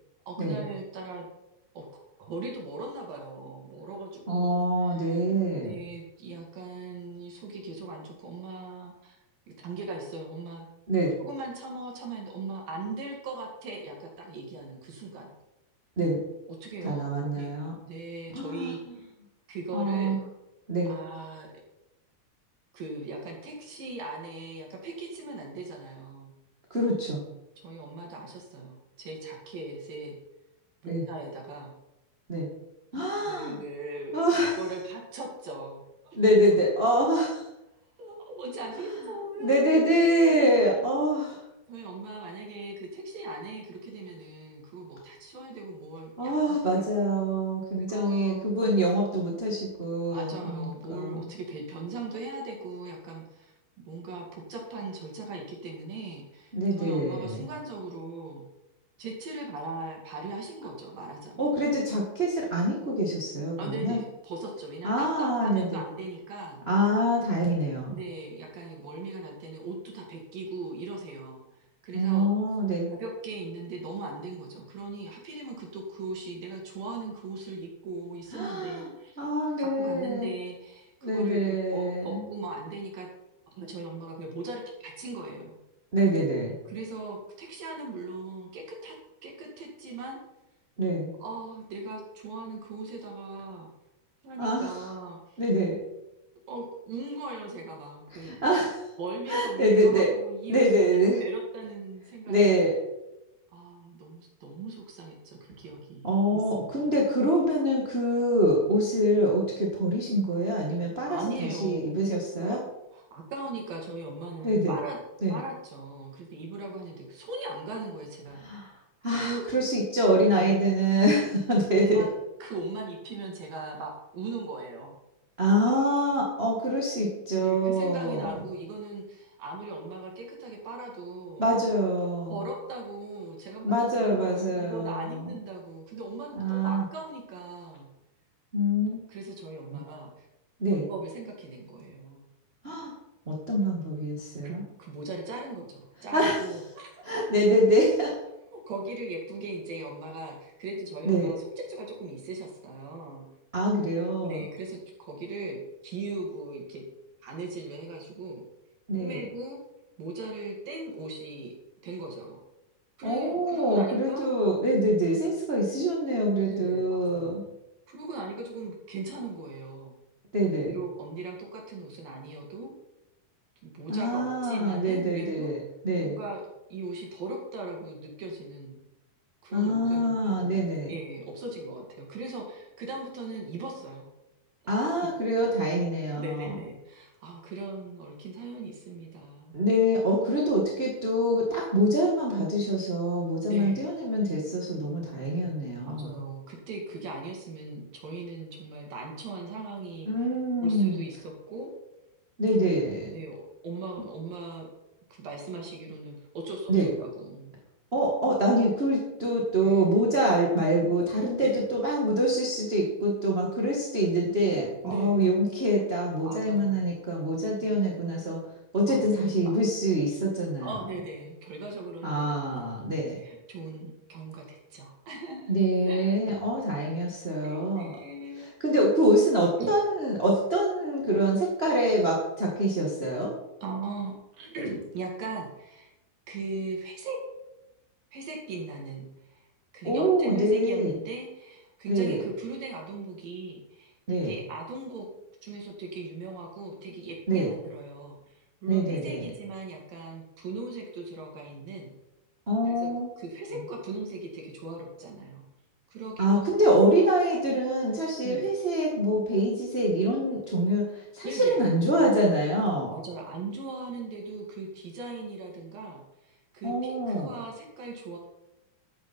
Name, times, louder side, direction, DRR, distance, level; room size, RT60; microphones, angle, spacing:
voice 1, 0.3-1.3 1.7-1.9 2.2-9.2 9.6-10.7 11.2-15.3 16.6-17.5 17.9-19.0 19.5-20.2 20.9-21.5 22.7-26.3 27.6-30.2 30.8-31.8 33.3-34.1 34.6-36.2 38.0-39.8 40.3-40.8 41.7-46.9 47.8-48.4 50.1-53.5 53.9-58.4 59.0-61.7 63.6-66.6 67.9-71.4 71.8-72.3 72.9-79.2 79.6-83.1 83.5-85.6 86.7-89.0 89.2-90.2 91.2-93.7 94.2-95.4 96.5-98.3 99.0-100.9 101.2-102.5 103.5-106.9 111.1-112.0 112.9-115.0 115.3-118.4 119.2-119.5 120.3-120.6 121.8-122.1 122.4-125.0 127.4-131.5 132.3-137.9 139.1-140.3 140.7-142.3 144.4-147.3 148.5-153.3 154.2-156.8 157.2-158.4 159.0-159.6 160.0-161.5 161.8-162.4 163.0-164.3 166.5-167.4 167.9-169.9 170.6-172.7 173.6-175.5 176.0-176.4 176.7-178.8 179.4-184.1 184.6-184.7 186.1-189.6 193.5-193.8 195.9-200.1 200.6-201.7 202.6-202.8 203.1-203.4 203.6-204.7 205.1-206.7 207.0-207.5 209.6-209.9 211.4-211.5 214.5-215.2 216.2-216.8 217.6-217.7 218.9-219.6 220.6-222.6 223.1-225.5 225.9-226.0 226.3-226.7 227.4-228.5 229.6-229.7 233.6-235.9 236.3-237.2 238.1-239.5 239.7-245.1 245.4-251.9 252.7-252.9 253.2-255.5 255.9-256.8 258.2-258.4 261.2-261.6 262.9-268.2, right 3 dB, 65° right, 0 dB, 4.0 m, -39 dB
voice 2, 4.3-5.7 10.9-11.1 16.0-16.2 16.8-17.7 18.3-18.7 19.7-20.2 20.7-20.9 26.7-27.2 30.9-31.0 32.3-32.5 32.9-33.6 34.1-34.6 36.1-37.4 39.4-41.4 46.2-51.3 56.5-57.4 61.4-64.0 64.8-65.7 66.7-68.0 71.9-72.9 78.3-78.9 79.2-80.3 81.0-82.2 85.9-86.5 90.8-91.1 94.4-94.8 95.4-95.8 98.1-98.8 99.3-100.1 100.5-101.2 102.3-102.7 106.0-112.6 114.4-114.7 115.2-115.4 118.4-118.7 119.0-122.0 125.4-128.3 131.4-132.4 133.6-135.3 136.4-136.8 138.5-139.0 139.7-139.8 140.6-140.8 142.6-142.9 143.3-144.6 146.1-146.4 147.0-148.1 151.0-151.3 153.5-154.4 158.9-159.2 163.0-167.4 170.3-170.7 173.9-175.6 175.8-176.2 179.5-180.9 184.7-186.6 189.5-196.1 200.0-201.0 202.4-203.0 206.7-206.9 207.9-218.4 218.7-220.8 222.0-223.1 225.5-228.0 228.6-233.3 239.8-240.9 241.9-242.2 244.1-244.3 247.3-247.5 248.7-249.3 252.5-253.1 256.2-262.9 266.6-267.3, right 1 dB, 25° right, -3 dB, 1.4 m, -25 dB
12.5 x 9.4 x 4.5 m, 0.93 s
omnidirectional pair, 4.4 m